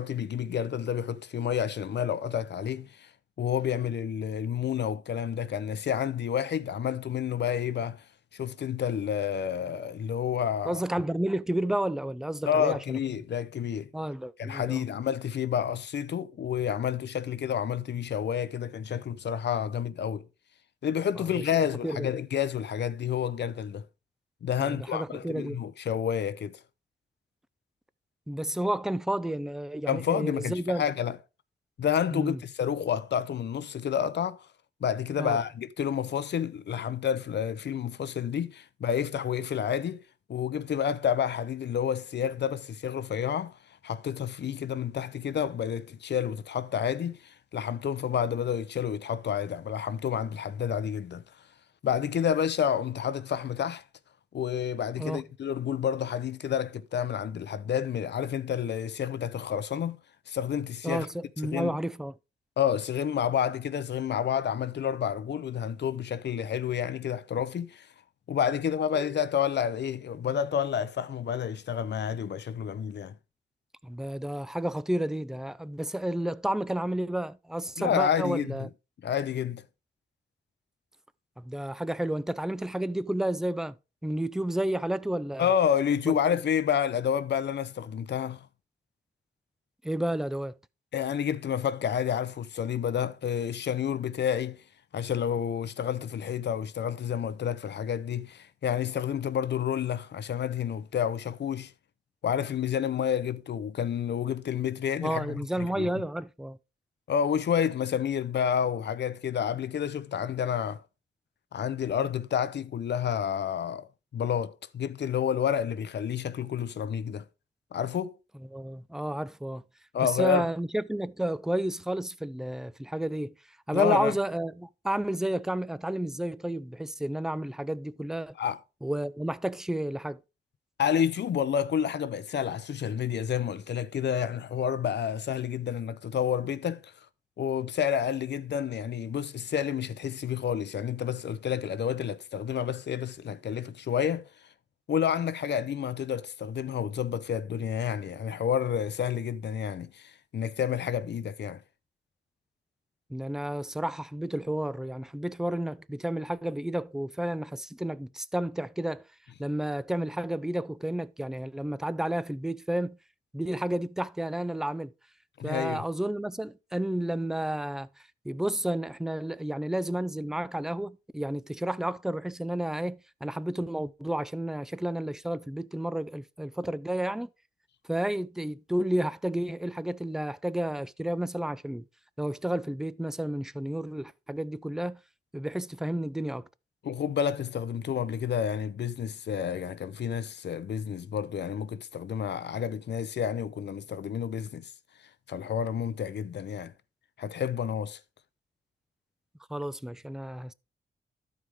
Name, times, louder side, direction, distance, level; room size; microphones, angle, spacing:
voice 1, 0.0-3.1 3.4-8.0 8.3-10.8 12.5-13.9 14.4-20.2 20.8-23.9 24.4-26.6 29.9-31.2 31.8-34.4 34.8-40.0 40.3-43.6 43.8-51.2 51.8-53.8 54.3-60.0 60.3-61.1 61.4-61.8 62.6-67.9 68.3-73.1 77.8-78.7 79.0-79.6 85.4-88.5 90.9-94.6 94.9-101.7 102.2-105.9 107.1-110.8 111.5-117.2 117.7-118.2 119.9-120.5 123.7-124.1 128.4-128.6 130.8-136.9 137.4-144.3 144.9-151.6 165.4-165.8 186.8-194.7 195.3-196.7 197.2-198.0, left 8 dB, 70° left, 0.7 m, -29 dB
voice 2, 10.7-13.0 13.9-14.8 21.2-21.4 21.8-22.1 24.6-25.6 28.3-30.8 32.1-32.4 35.2-35.4 55.0-55.2 60.8-62.1 73.8-78.7 81.4-83.8 84.0-85.5 86.1-86.2 89.8-90.5 105.0-106.6 118.5-119.6 120.0-123.3 123.7-128.4 128.8-130.2 153.1-159.0 159.4-163.0 163.3-164.9 165.4-167.9 168.2-177.3 177.9-181.8 182.2-185.0 185.3-186.5 199.5-200.5, right 1 dB, 5° right, 0.4 m, -31 dB
13.0 x 4.8 x 3.6 m
cardioid pair, 90°, 19 cm